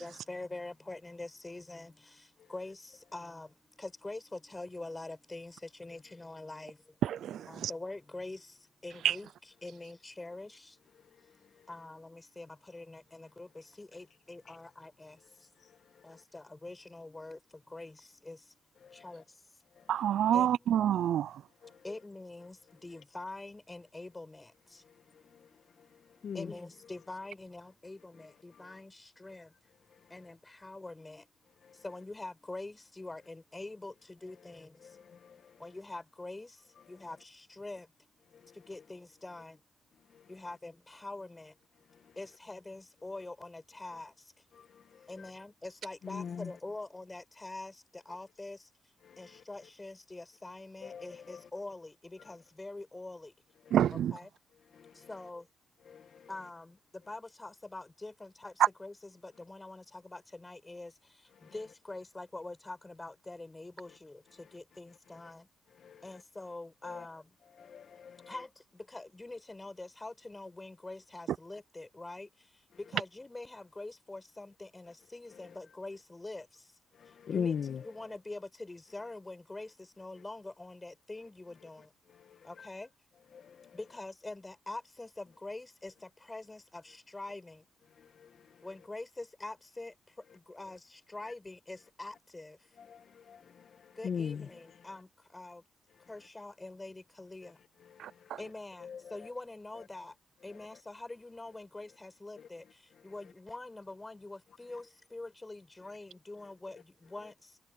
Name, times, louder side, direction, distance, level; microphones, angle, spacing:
voice 1, 0.0-7.0 7.5-9.3 9.6-11.3 11.7-18.5 18.9-19.6 20.3-20.7 21.2-21.4 21.7-29.5 30.1-31.3 31.7-35.1 35.4-38.1 38.5-39.6 40.3-41.6 41.9-44.5 45.1-48.7 49.2-53.3 53.9-54.3 54.9-55.5 56.3-65.5 66.0-67.4 68.3-76.8 77.0-77.5 77.8-82.0 82.4-82.9 83.7-87.7 88.6-92.7 93.9-95.6 96.1-97.6 98.4-100.2 100.4-107.6, left 2 dB, 15° left, 5.5 m, -45 dB
voice 2, 7.0-7.7 9.0-9.2 19.9-21.4 53.7-54.2 98.0-98.1, right 10 dB, 70° right, 0.5 m, -28 dB
voice 3, 10.9-11.7 14.5-14.6 15.2-16.2 18.8-19.1 19.7-19.9 21.6-21.8 24.8-26.5 28.1-28.8 29.9-30.2 31.6-31.8 34.4-35.7 36.8-37.0 38.3-38.8 40.1-40.4 41.9-42.2 44.5-45.3 46.0-46.5 49.0-49.4 50.8-51.5 52.2-52.4 53.6-53.8 54.7-55.2 55.8-56.3 61.3-61.5 63.9-64.0 64.3-64.6 65.1-65.3 65.7-66.2 66.8-67.1 67.5-68.3 75.3-75.6 76.9-78.2 80.2-80.3 81.6-82.7 83.3-83.8 87.9-88.7 91.3-91.4 92.8-94.9 95.9-96.1 97.4-97.5 97.8-98.4 98.8-99.3 99.7-99.8 100.5-100.8 102.4-102.5 102.9-103.1 106.4-106.5, left 7 dB, 55° left, 1.8 m, -44 dB
cardioid pair, 90°, 0 cm